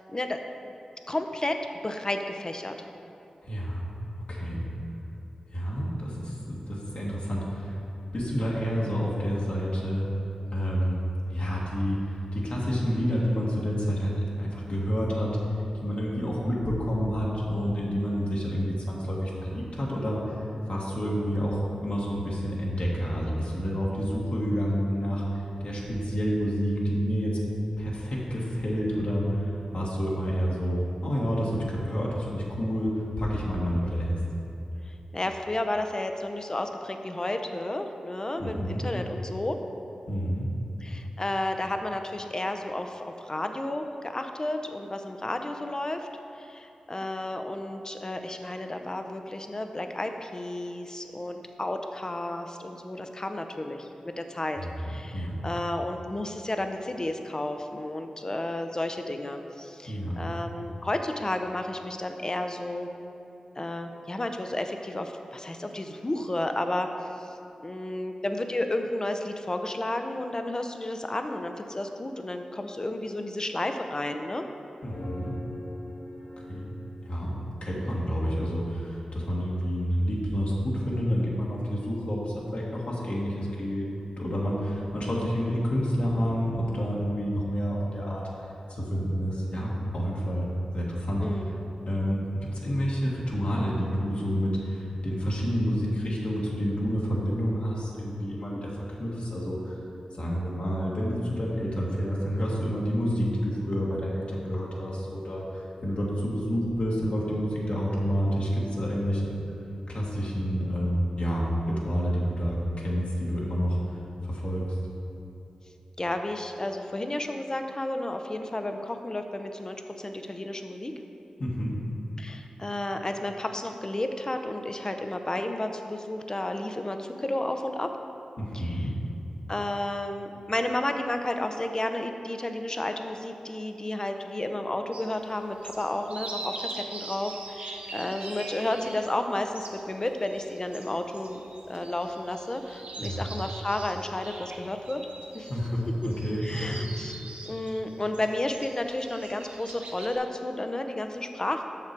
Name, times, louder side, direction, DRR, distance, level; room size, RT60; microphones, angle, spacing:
voice 1, 0.1-0.7 1.1-2.7 34.9-39.6 40.8-46.1 46.3-62.9 63.6-66.9 67.2-67.3 67.6-74.4 91.2-91.6 116.0-120.9 122.2-127.9 128.5-128.9 129.5-141.4 141.7-145.0 145.3-145.5 146.4-147.1 147.5-151.7, left 1 dB, 30° left, 6 dB, 0.6 m, -32 dB
voice 2, 3.4-3.9 4.3-4.6 5.5-7.8 8.1-10.1 10.5-11.0 11.3-15.3 15.8-25.2 25.6-27.4 27.8-32.9 33.2-34.2 38.4-38.8 40.1-40.4 54.6-55.4 59.9-60.2 74.8-75.3 76.5-76.7 77.0-77.3 77.6-83.8 84.2-90.5 90.7-91.2 91.9-92.2 92.5-99.8 100.1-109.3 109.9-113.8 114.2-114.6 121.4-121.7 128.4-128.9 143.0-143.2 145.5-146.6 146.9-147.0, equal, 60° left, -4 dB, 1.6 m, -29 dB
sound 1, 74.9-78.1, left 1 dB, 85° left, 0.9 m, -42 dB
sound 2, 134.9-150.2, right 2 dB, 75° right, 0.7 m, -43 dB
6.5 x 5.8 x 4.6 m, 2.7 s
cardioid pair, 45°, 2 cm